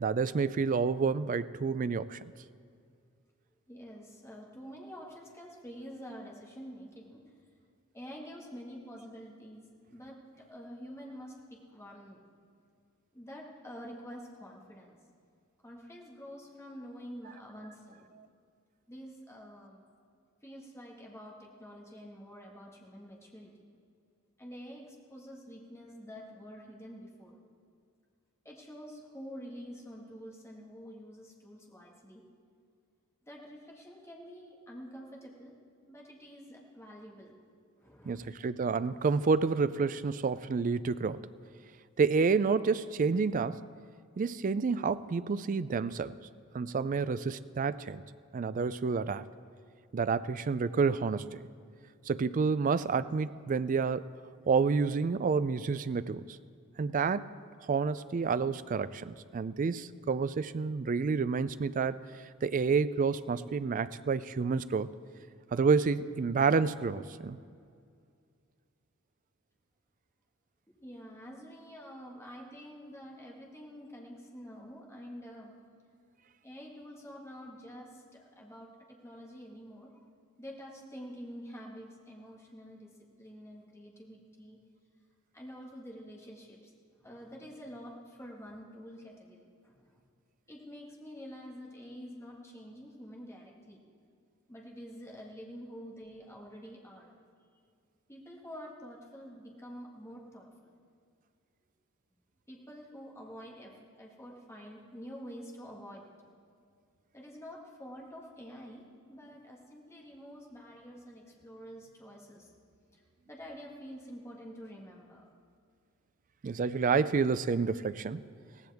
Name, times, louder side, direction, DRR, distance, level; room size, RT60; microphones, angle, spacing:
voice 1, 0.0-2.2 38.1-41.3 42.0-43.6 44.2-46.1 46.5-48.0 48.3-49.3 49.9-51.4 52.1-54.1 54.5-56.4 56.8-57.3 57.6-62.0 62.4-65.0 65.5-67.4 116.4-118.2, right 5 dB, 40° right, 15 dB, 0.3 m, -29 dB
voice 2, 3.7-7.2 7.9-12.2 13.1-14.9 15.6-18.0 18.9-19.8 20.4-23.5 24.4-27.4 28.4-32.2 33.2-35.5 35.9-37.3 37.8-38.3 70.7-75.5 76.4-79.9 80.4-84.6 85.3-90.0 90.5-93.8 94.5-97.1 98.1-100.7 102.5-106.1 107.1-108.8 109.1-112.5 112.9-115.3, equal, 15° left, -2 dB, 1.7 m, -48 dB
17.5 x 15.5 x 3.5 m, 2.2 s
head